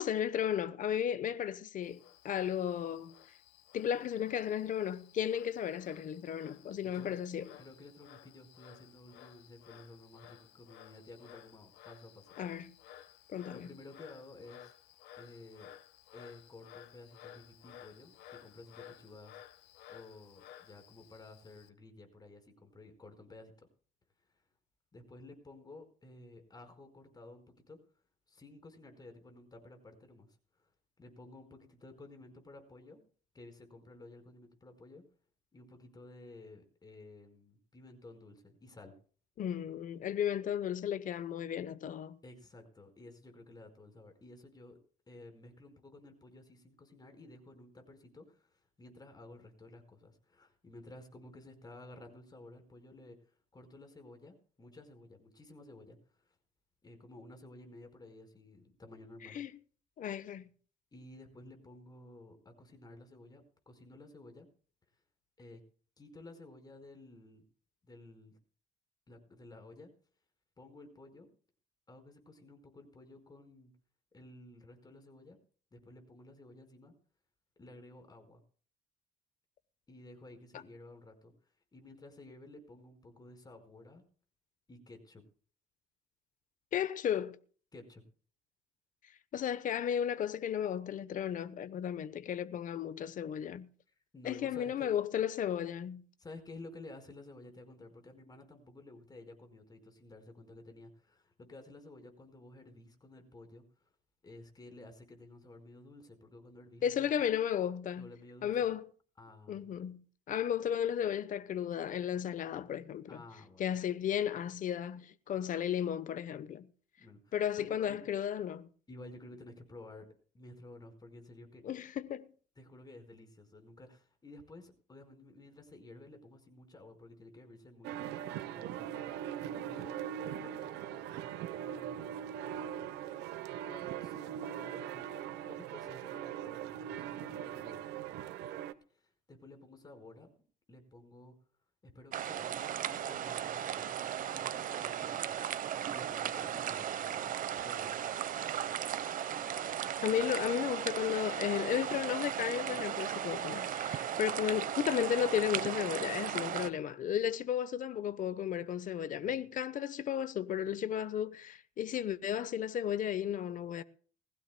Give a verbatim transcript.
hacer el estrogonoff? A mí me parece sí, algo... Tipo, las personas que hacen el estrogonoff tienen que saber hacer el estrogonoff, o si no me parece así. Creo que el otro que yo estoy haciendo últimamente con el horno más rico que comí. Ya te voy a contar como paso a paso. A ver, Lo contame. primero que hago es eh, eh, corto pedacitos de pico de pollo, que compro así de pechugas o ya como para hacer grilla por ahí, así compro y corto en pedacitos. Después le pongo eh, ajo cortado un poquito, sin cocinar todavía, tipo en un tupper aparte nomás. Le pongo un poquitito de condimento para pollo, que se compra luego ya el condimento para pollo, y un poquito de eh, pimentón dulce y sal. Mm, el pimiento dulce le queda muy bien a todo. Exacto, y eso yo creo que le da todo el sabor. Y eso yo eh, mezclo un poco con el pollo así sin cocinar y dejo en un tapercito mientras hago el resto de las cosas. Y mientras como que se está agarrando el sabor al pollo, le corto la cebolla, mucha cebolla, muchísima cebolla, eh, como una cebolla y media por ahí, así, tamaño normal. Ay, güey. Y después le pongo a cocinar la cebolla, cocino la cebolla, eh, quito la cebolla del, del, la- de la olla, pongo el pollo, hago que se cocine un poco el pollo con el resto de la cebolla, después le pongo la cebolla encima, le agrego agua y dejo ahí que se Ah, hierva un rato. Y mientras se hierve le pongo un poco de sabora y ketchup. ketchup. Ketchup. O sea, es que a mí una cosa que no me gusta el estrogonoff es justamente que le pongan mucha cebolla. No, Es y que a vos mí sabés no me que, gusta la cebolla. ¿sabes qué es lo que le hace la cebolla? Te voy a contar, porque a mi hermana tampoco le gusta, ella comió todito sin darse cuenta que tenía. Lo que hace la cebolla cuando vos hervís con el pollo es que le hace que tenga un sabor medio dulce, porque cuando hervís Eso es lo que a mí no me se gusta. vuelve medio A mí me dulce. gusta, Ah, a mí me gusta cuando la cebolla está cruda en la ensalada, por ejemplo, ah, que es bueno. así bien ácida con sal y limón, por ejemplo. Bueno, Pero así cuando es igual, cruda, no. igual yo creo que tenés que probar mi estrogonoff, porque en serio que te juro que es delicioso. Nunca... Y después, obviamente, mi- mientras se hierve, le pongo así mucha agua, porque tiene que hervirse mucho para que quede jugoso. Y después se cocina alrededor de cuarenta y cinco minutos, más o menos, hasta que quede jugoso. Después le pongo sabora, le pongo, espero que se hierva y cuando ya se hierva le pongo un poco de cebolla y le pongo pimienta de verdad. A mí, lo- a mí me gusta cuando el, el estrogonoff de carne, por ejemplo, sí puedo comer. Pero como justamente no tiene mucha cebolla, es así un problema. La chipa guazú tampoco puedo comer con cebolla. Me encanta la chipa guazú, pero la chipa guazú, y si veo así la cebolla ahí, no, no voy a.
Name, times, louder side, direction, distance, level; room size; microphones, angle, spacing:
voice 1, 0.0-3.1 3.7-7.6 12.4-12.7 13.3-13.7 39.4-42.2 59.2-59.5 60.0-60.5 86.7-87.4 89.3-93.7 94.2-96.0 106.8-108.1 108.4-108.9 109.5-113.2 113.6-116.7 117.3-118.7 121.6-122.3 150.0-163.8, left 9 dB, 50° left, 1.0 m, -34 dB
Frog, 1.8-21.7, left 12 dB, 85° left, 1.2 m, -56 dB
voice 2, 6.8-7.1 7.6-12.4 13.1-13.2 13.5-14.7 15.2-15.7 16.1-19.4 19.9-23.7 24.9-27.8 28.3-30.3 30.6-30.7 31.0-33.0 33.3-35.0 35.5-38.9 42.2-44.8 45.1-56.3 56.8-59.4 60.9-64.5 65.4-65.6 66.0-67.4 67.8-68.4 69.1-69.9 70.6-71.3 71.9-73.7 74.1-75.4 75.7-76.9 77.6-78.4 79.9-81.3 81.7-84.0 84.7-85.2 87.7-88.0 94.1-94.9 96.2-103.9 104.2-107.1 108.0-108.7 109.2-109.6 113.1-113.8 117.0-118.0 118.9-120.1 120.3-121.6 122.5-129.1 129.3-129.9 130.2-131.0 131.6-132.3 133.7-137.8 138.9-140.3 140.7-141.3 141.8-148.0 159.2-159.4, left 2 dB, 25° left, 4.8 m, -53 dB
Notre Dame Bells Paris, 127.8-138.7, right 10 dB, 85° right, 1.0 m, -41 dB
sound 1, 142.1-156.7, right 10 dB, 55° right, 1.0 m, -36 dB
20.5 x 16.0 x 2.3 m
cardioid pair, 110°, 17 cm